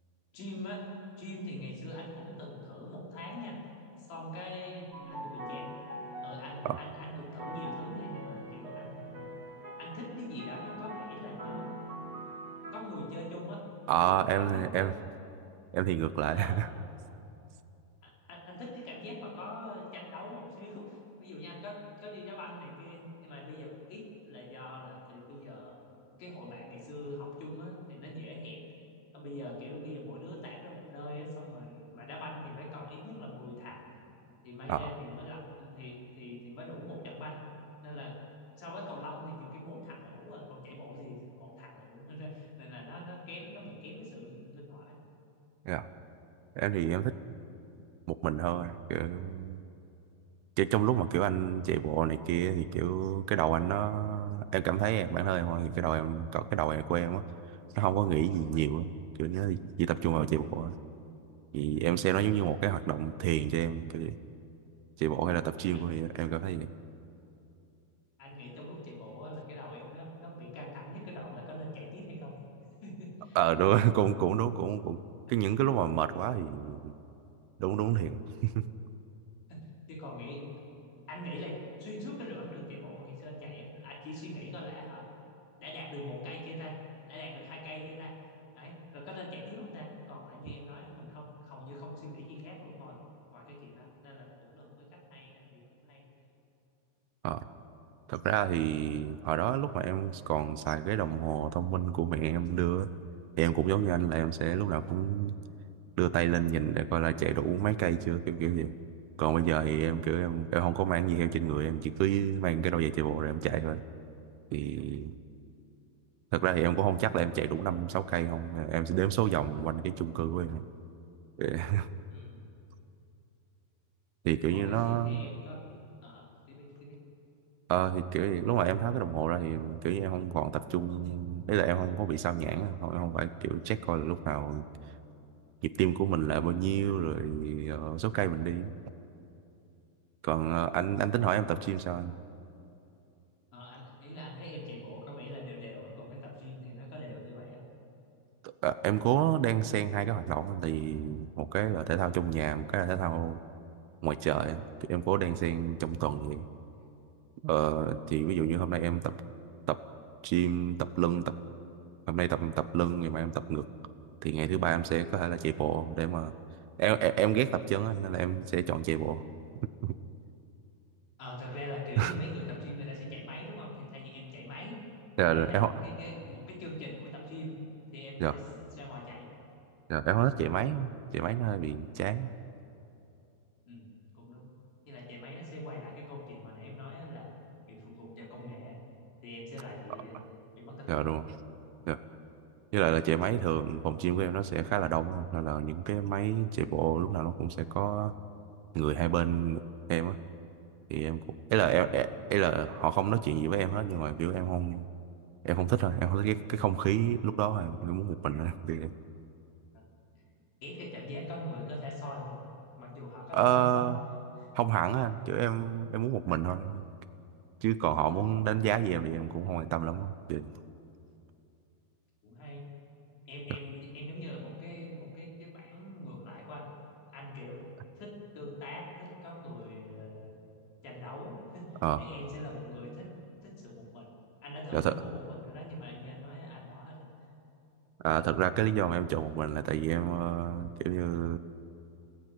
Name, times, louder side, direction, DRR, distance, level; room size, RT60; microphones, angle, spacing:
voice 1, 0.3-0.9 1.2-3.6 4.1-5.7 6.2-9.3 9.8-11.7 12.7-13.6 14.0-14.9 16.3-16.6 18.0-25.8 26.2-28.6 29.1-34.0 34.4-37.5 37.8-38.2 38.6-45.0 65.7-65.9 68.2-72.4 72.8-73.4 79.5-80.6 80.9-85.1 85.6-86.8 87.1-88.2 88.6-93.0 93.3-96.1 122.1-122.4 124.5-125.6 126.0-127.0 143.5-147.6 171.2-174.8 175.2-177.5 177.9-178.4 178.7-179.3 183.7-183.9 184.1-184.5 184.8-187.4 187.7-188.8 189.2-190.2 190.6-191.1 201.6-201.8 209.7-209.8 210.6-212.4 212.8-213.9 214.4-214.5 218.1-218.3 222.2-222.6 223.3-226.8 227.1-227.6 227.9-230.4 230.8-233.1 233.4-234.1 234.4-237.1, left 1 dB, 80° left, -1 dB, 6.3 m, -43 dB
sound 1, 4.9-12.8, right 1 dB, 20° right, 4.4 m, -43 dB
voice 2, 13.9-14.9 15.7-16.7 34.7-34.9 45.7-45.9 46.6-47.1 48.1-49.6 50.6-57.2 57.8-58.9 59.2-60.7 61.5-64.2 65.0-66.7 73.4-75.0 75.3-76.9 77.6-78.6 97.2-97.4 98.1-102.9 103.4-105.3 106.0-108.7 109.2-113.8 114.5-115.1 116.3-120.7 121.4-121.9 124.3-125.2 127.7-134.7 135.6-138.7 140.2-142.2 148.4-153.4 154.0-156.4 157.4-159.2 159.7-159.8 160.2-161.3 162.1-163.6 164.2-166.3 166.8-169.2 169.8-170.0 172.0-172.1 175.2-175.7 178.2-178.3 179.9-182.3 190.9-191.3 191.9-192.0 192.7-198.1 198.7-199.6 199.9-200.2 200.9-201.2 201.5-204.9 205.5-208.9 213.3-214.0 214.6-216.8 217.6-220.5 231.8-232.0 234.7-234.9 238.0-241.4, right 12 dB, 80° right, 13 dB, 2.4 m, -29 dB
29.5 x 18.5 x 9.5 m, 2.8 s
omnidirectional pair, 5.1 m